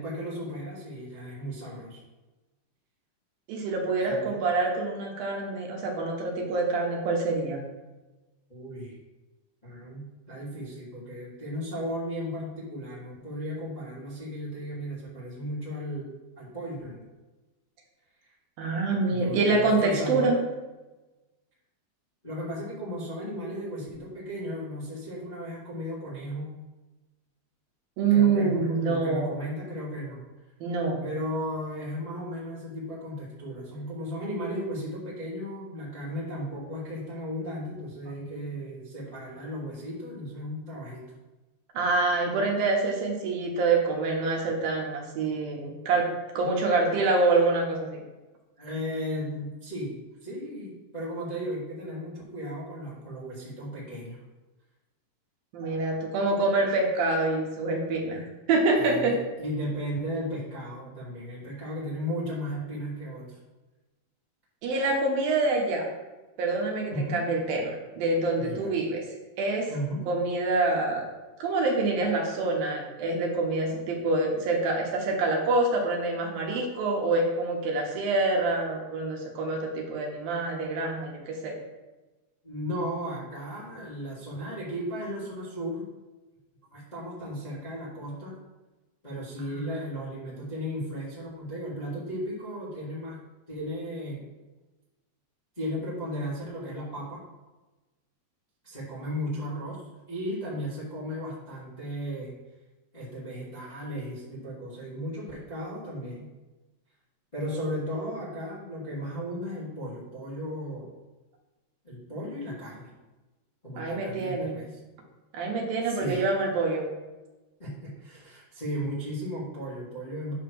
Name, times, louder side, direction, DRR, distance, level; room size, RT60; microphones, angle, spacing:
voice 1, 0.0-2.0 4.0-4.3 8.5-9.0 9.6-16.1 16.4-17.0 18.2-18.3 19.1-20.3 22.2-26.5 28.1-30.2 31.0-41.1 46.4-46.5 48.6-54.2 58.7-63.3 66.9-67.2 68.3-68.7 69.7-70.0 82.4-85.9 86.7-88.3 89.0-93.2 93.5-94.2 95.5-97.2 98.6-99.8 100.1-102.3 102.9-106.3 107.3-110.9 111.8-112.9 113.6-114.6 115.8-116.3 117.6-120.3, equal, 20° left, -9 dB, 1.1 m, -35 dB
voice 2, 3.5-7.6 18.6-20.4 28.0-29.4 30.6-31.0 41.7-48.0 55.5-59.2 64.6-65.9 66.4-67.7 68.0-69.0 69.4-69.7 70.1-71.0 71.4-81.5 89.5-89.7 113.8-114.6 115.3-116.9, right 3 dB, 70° right, -1 dB, 2.9 m, -26 dB
9.3 x 3.3 x 6.4 m, 1.1 s
omnidirectional pair, 4.7 m